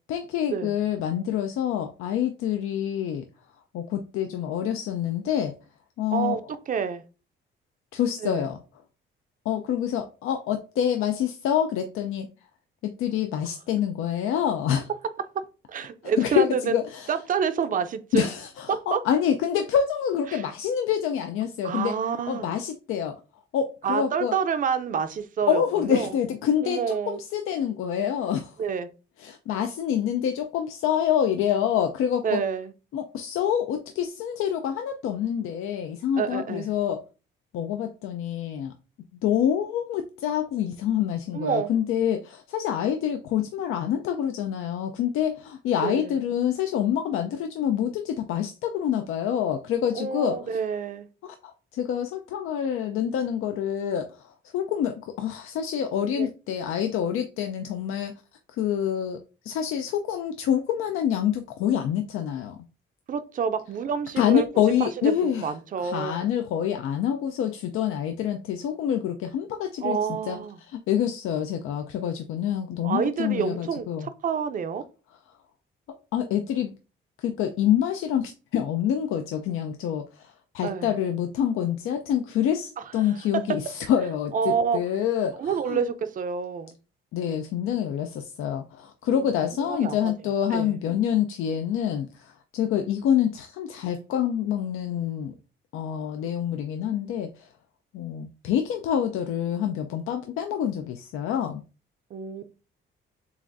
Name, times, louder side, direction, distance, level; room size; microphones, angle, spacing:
voice 1, 0.1-3.2 3.7-5.5 6.0-6.4 7.9-8.6 9.5-12.3 12.8-14.9 16.2-17.1 18.1-21.9 22.3-23.1 23.5-24.3 25.5-28.5 29.2-32.4 32.9-37.0 37.5-38.7 39.2-50.4 51.2-58.1 58.6-62.6 64.2-70.0 70.3-70.4 70.7-74.1 76.1-76.7 77.2-85.8 87.1-95.3 95.7-97.5 97.9-101.6, left 9 dB, 85° left, 0.5 m, -27 dB
voice 2, 6.1-7.0 8.2-8.4 15.3-15.4 15.7-16.8 17.1-18.0 18.7-19.0 20.3-20.4 21.6-22.5 23.8-26.1 26.6-27.2 28.6-28.9 32.2-32.7 36.2-36.7 41.3-41.7 45.8-46.2 49.9-51.1 56.0-56.3 63.1-64.5 64.8-66.3 69.8-70.6 72.8-74.8 80.6-80.9 83.5-83.6 84.3-84.8 85.4-86.7 89.1-89.4 89.7-90.1 90.5-90.7 102.1-102.5, right 6 dB, 40° right, 0.4 m, -28 dB
7.1 x 2.4 x 2.5 m
cardioid pair, 135°, 21 cm